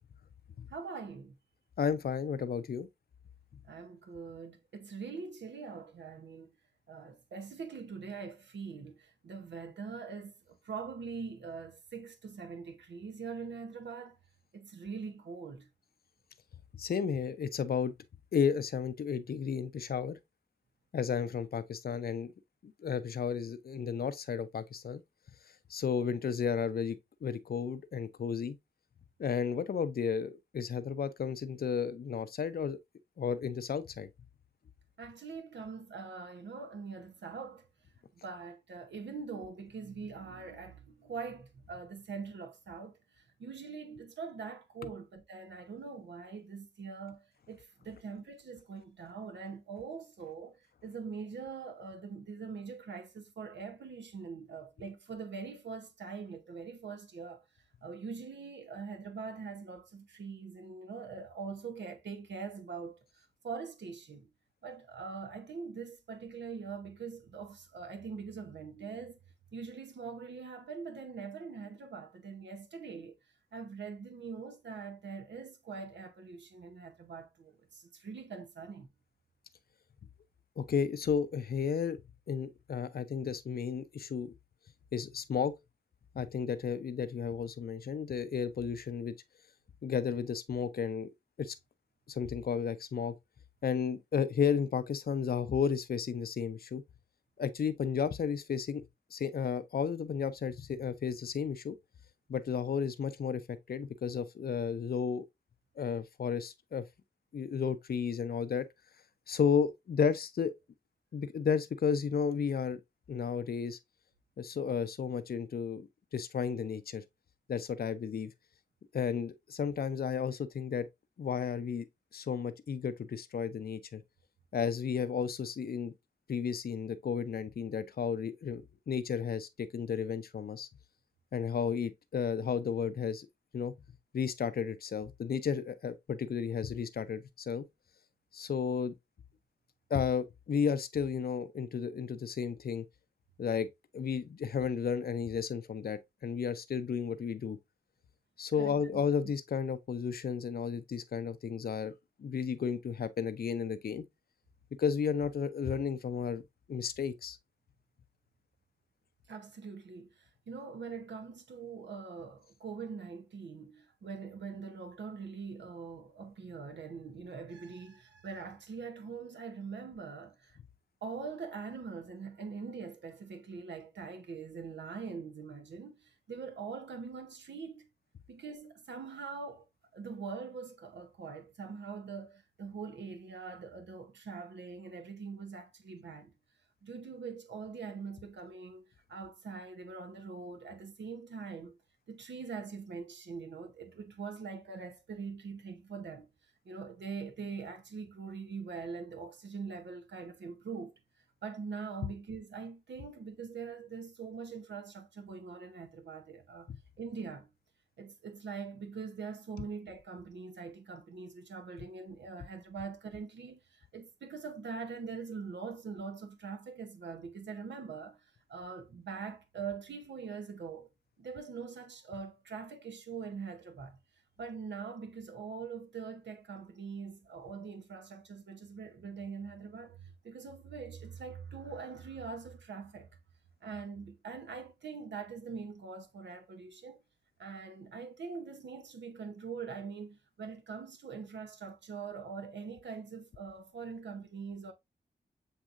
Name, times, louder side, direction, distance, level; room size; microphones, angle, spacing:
voice 1, 0.7-1.4 3.6-6.6 6.9-14.2 14.5-15.7 35.0-37.7 38.1-57.4 57.8-64.3 64.6-69.2 69.5-73.2 73.5-78.9 148.6-149.3 159.3-170.6 171.0-177.9 178.3-179.6 179.9-186.3 186.8-191.8 192.1-196.3 196.6-200.9 201.4-206.7 207.0-207.5 208.0-220.9 221.2-224.0 224.4-233.1 233.6-237.0 237.4-244.7, right 5 dB, 80° right, 0.7 m, -43 dB
voice 2, 1.8-2.9 16.8-17.9 18.3-20.2 20.9-22.3 22.6-25.0 25.7-28.6 29.2-32.8 33.2-34.1 80.6-82.0 82.3-84.3 84.9-85.5 86.1-89.1 89.8-91.1 91.4-91.5 92.1-93.1 93.6-96.8 97.4-98.8 99.1-101.8 102.3-105.3 105.8-106.8 107.3-108.6 109.3-110.5 111.1-112.8 113.1-113.8 114.4-117.0 117.5-118.3 118.9-120.9 121.2-121.9 122.1-124.0 124.5-125.9 126.3-130.7 131.3-133.3 133.5-133.7 134.1-137.7 138.3-138.9 139.9-142.8 143.4-143.7 143.9-147.6 148.4-151.9 152.2-154.1 154.8-156.4 156.7-157.4 206.7-206.8, left 7 dB, 60° left, 0.5 m, -33 dB
7.3 x 2.7 x 2.4 m
cardioid pair, 45°, 18 cm